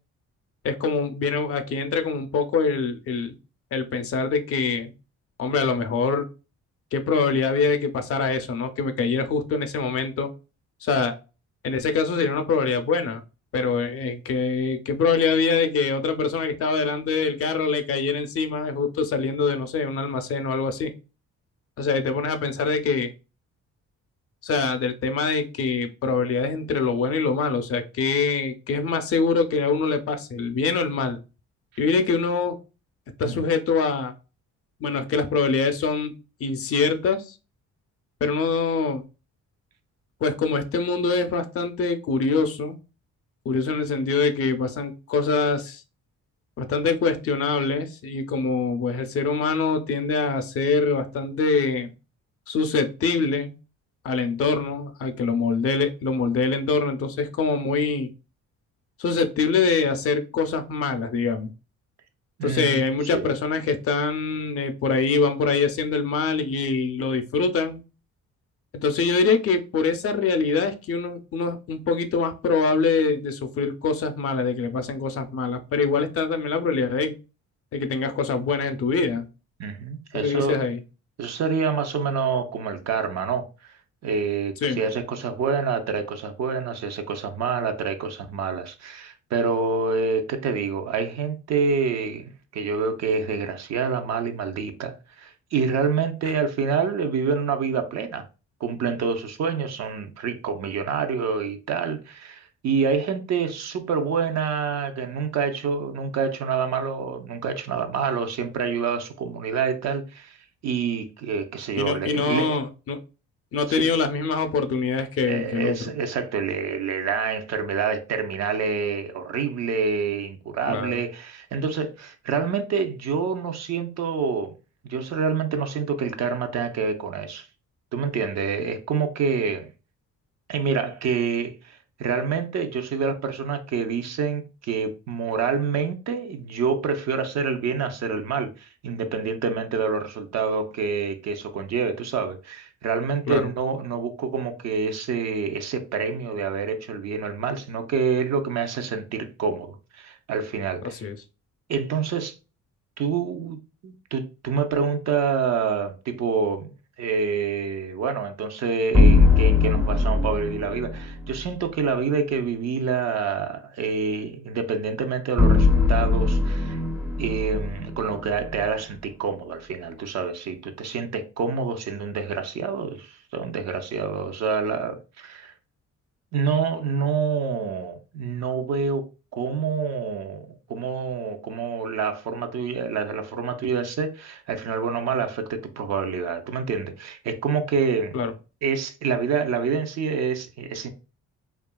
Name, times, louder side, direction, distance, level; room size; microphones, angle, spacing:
voice 1, 0.6-3.4 3.7-4.9 5.4-6.3 6.9-10.3 10.8-11.1 11.6-13.2 13.5-20.9 21.8-23.1 24.4-31.2 31.8-32.6 33.2-34.1 34.8-36.1 36.4-37.3 38.2-39.0 40.2-42.8 43.5-45.8 46.6-51.9 52.5-53.5 54.0-58.1 59.0-61.5 62.4-67.8 68.7-77.1 77.7-79.3 80.1-80.8 84.6-84.8 111.8-113.0 113.5-115.9 120.7-121.0 143.3-143.4 150.8-151.2 188.1-188.3, left 4 dB, 50° left, 0.5 m, -24 dB
voice 2, 62.4-62.8 63.1-63.3 79.6-80.6 81.2-83.7 84.0-98.3 98.6-110.4 110.6-112.6 113.7-113.9 115.3-124.5 124.8-127.5 127.9-129.7 130.5-151.0 151.7-152.4 153.0-156.7 157.0-166.8 167.2-175.5 176.3-188.2 188.6-190.9, right 5 dB, 60° right, 0.6 m, -27 dB
sound 1, 158.9-161.1 165.4-168.6, left 3 dB, 5° right, 0.5 m, -19 dB
2.7 x 2.4 x 2.2 m
cardioid pair, 90°, 30 cm